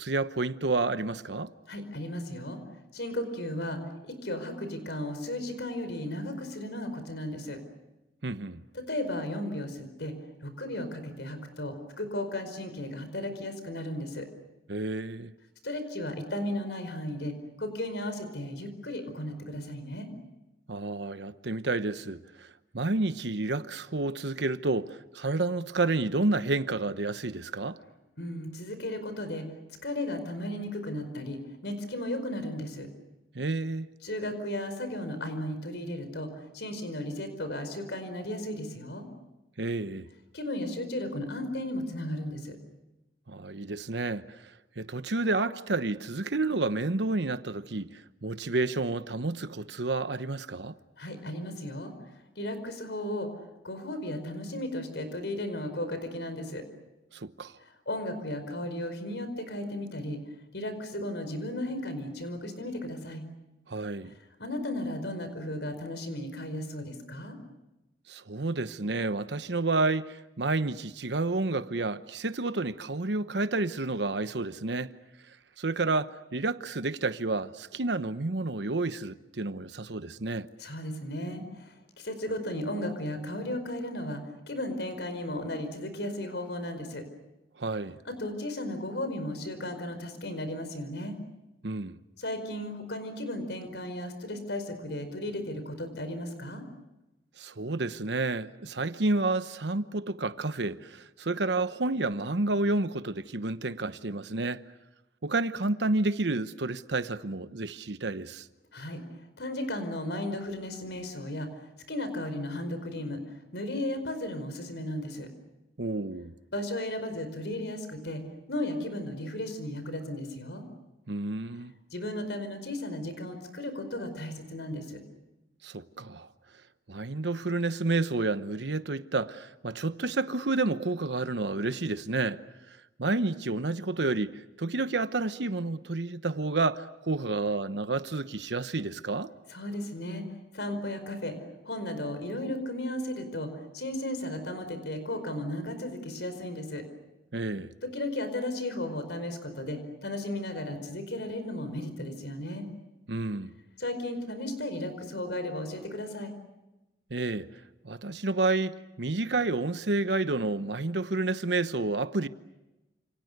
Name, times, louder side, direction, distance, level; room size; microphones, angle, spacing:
voice 1, 0.0-1.5 8.2-8.6 14.7-15.3 20.7-27.8 33.3-33.9 39.6-40.1 43.3-50.8 57.1-57.6 63.7-64.1 68.1-74.9 75.3-80.5 87.6-88.0 91.6-92.0 97.4-104.6 105.2-108.5 115.8-116.3 121.1-121.7 125.6-126.3 126.9-132.4 132.7-139.3 147.3-147.7 153.1-153.5 157.1-157.5 157.8-162.3, right 3 dB, 80° right, 1.0 m, -30 dB
voice 2, 1.7-2.6 2.9-7.6 8.7-10.1 10.4-14.3 15.6-20.1 28.2-29.5 29.8-32.9 34.0-39.1 40.3-42.6 51.0-53.3 53.6-56.6 57.6-60.2 60.5-63.2 64.4-67.4 80.6-87.0 88.0-91.2 92.2-96.6 108.7-109.0 109.4-111.6 111.9-113.2 113.5-115.3 116.5-118.2 118.5-120.6 121.9-125.0 139.5-140.2 140.5-141.3 141.6-146.8 147.8-152.7 153.8-156.3, left 1 dB, 80° left, 5.0 m, -35 dB
29.0 x 28.0 x 6.7 m
head